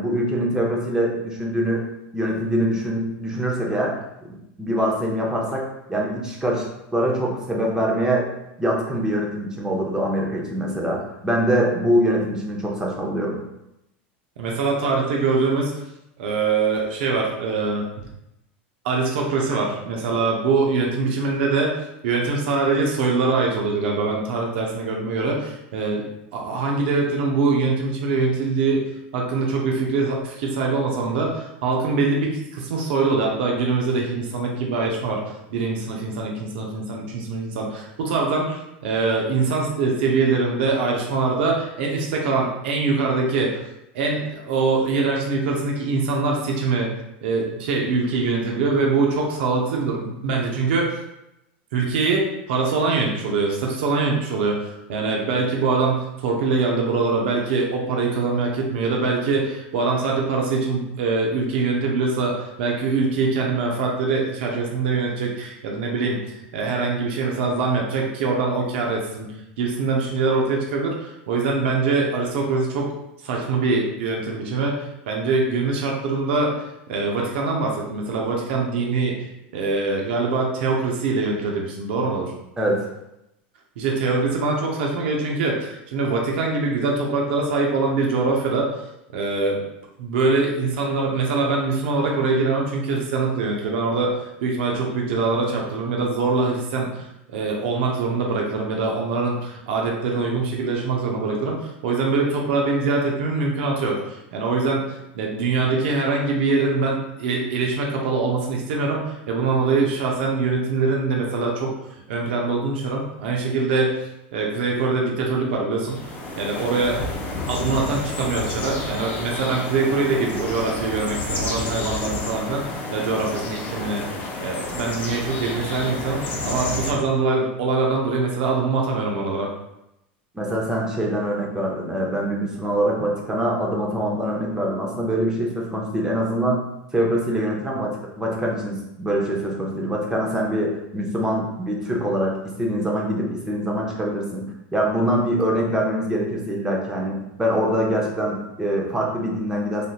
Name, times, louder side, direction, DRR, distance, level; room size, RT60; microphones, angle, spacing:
voice 1, 0.0-1.9 2.1-3.9 4.6-6.6 6.9-8.3 8.6-13.4 82.6-82.9 130.3-136.6 136.9-144.4 144.7-149.9, equal, 10° right, -2 dB, 0.7 m, -24 dB
voice 2, 14.4-15.7 16.2-18.1 18.8-26.1 26.3-28.8 29.1-35.2 35.5-43.6 43.9-46.9 47.2-50.9 51.7-66.2 66.5-69.3 69.6-72.9 73.2-76.5 76.9-79.2 79.5-82.3 83.8-88.7 89.1-89.6 90.0-111.7 112.1-114.0 114.3-117.0 117.5-124.0 124.4-129.5, right 3 dB, 80° right, -1 dB, 0.7 m, -23 dB
outdoor winter ambience birds light wind, 115.8-126.9, left 2 dB, 30° left, 0.7 m, -30 dB
3.4 x 2.7 x 2.4 m, 0.87 s
supercardioid pair, 135°, 6 cm